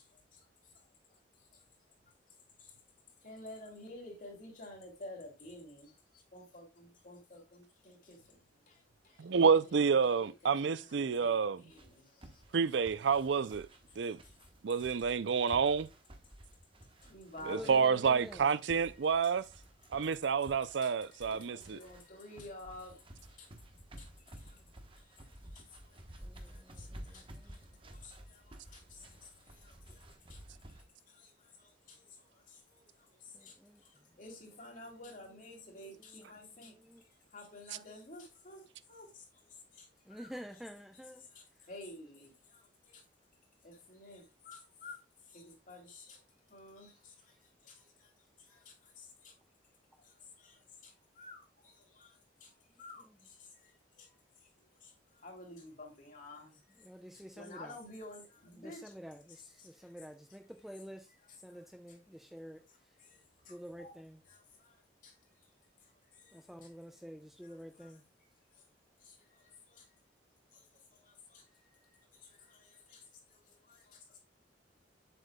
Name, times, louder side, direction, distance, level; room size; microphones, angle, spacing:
voice 1, 3.2-8.4 8.7-9.8 10.1-12.6 13.9-14.4 17.0-17.9 18.8-18.9 19.2-19.3 20.8-20.9 21.2-23.0 23.3-23.5 24.0-24.1 24.3-24.6 25.0-25.2 25.5-27.6 27.9-30.0 30.3-30.4 30.6-33.5 33.8-38.6 38.9-40.3 41.3-43.0 43.6-45.0 45.3-46.2 46.5-47.4 47.6-48.1 48.4-49.3 50.0-54.1 54.4-54.5 54.8-56.6 57.3-58.8 59.6-59.7 63.1-63.5 63.8-63.9 64.3-65.1 66.1-66.4 68.5-68.6 69.0-69.8 70.5-71.4 72.1-73.0 73.3-74.2, left 2 dB, 45° left, 3.1 m, -53 dB
voice 2, 9.2-11.6 12.5-13.7 14.0-14.2 14.6-15.9 17.5-19.5 19.9-21.8, right 6 dB, 70° right, 0.5 m, -29 dB
Carpet Dress Shoes, 11.7-30.8, right 1 dB, 30° right, 1.1 m, -54 dB
voice 3, 17.4-18.6 26.2-27.8 33.3-34.2 34.5-37.0 40.0-41.3 41.5-41.7 52.7-53.2 56.7-57.8 58.5-63.0 63.5-64.2 66.3-68.0, equal, ahead, 0.7 m, -50 dB
8.0 x 7.9 x 2.3 m
head